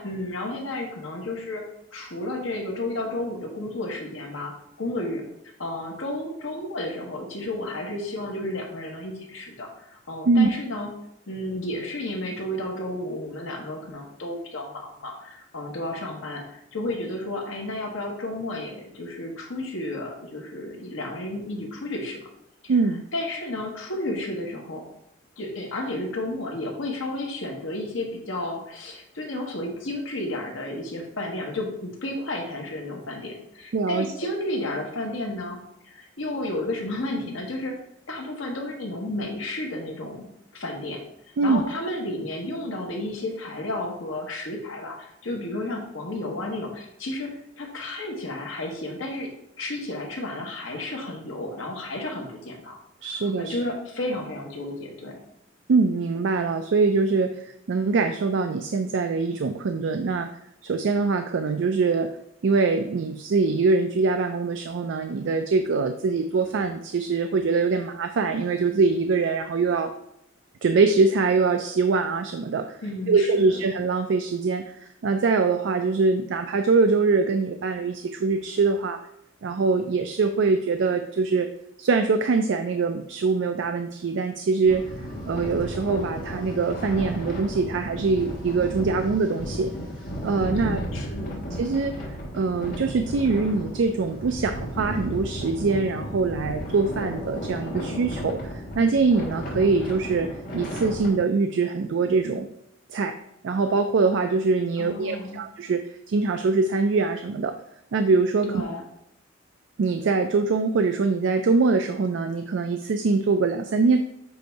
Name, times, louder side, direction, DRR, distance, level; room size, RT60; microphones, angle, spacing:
voice 1, 0.0-1.6 1.9-4.5 4.8-5.2 5.6-10.9 11.3-22.3 22.6-22.7 23.1-24.8 25.4-37.8 38.1-41.0 41.4-49.3 49.6-52.8 53.4-55.2 72.8-73.6 90.5-91.5 104.8-105.4 108.5-108.8, left 1 dB, 85° left, 0 dB, 1.4 m, -32 dB
voice 2, 22.7-23.1 33.7-34.1 41.4-41.6 53.0-53.6 55.7-57.4 57.7-60.3 60.6-62.1 62.4-69.9 70.6-72.8 73.1-79.0 79.4-81.5 81.8-84.8 85.2-89.7 90.2-90.8 91.6-91.9 92.3-100.3 100.5-102.5 102.9-103.1 103.4-105.8 106.1-107.5 107.9-108.6 109.8-114.0, right 4 dB, 65° right, 7 dB, 0.4 m, -23 dB
sound 1, 84.7-101.1, equal, 50° left, 1.4 m, -34 dB
7.7 x 2.7 x 4.5 m, 0.78 s
head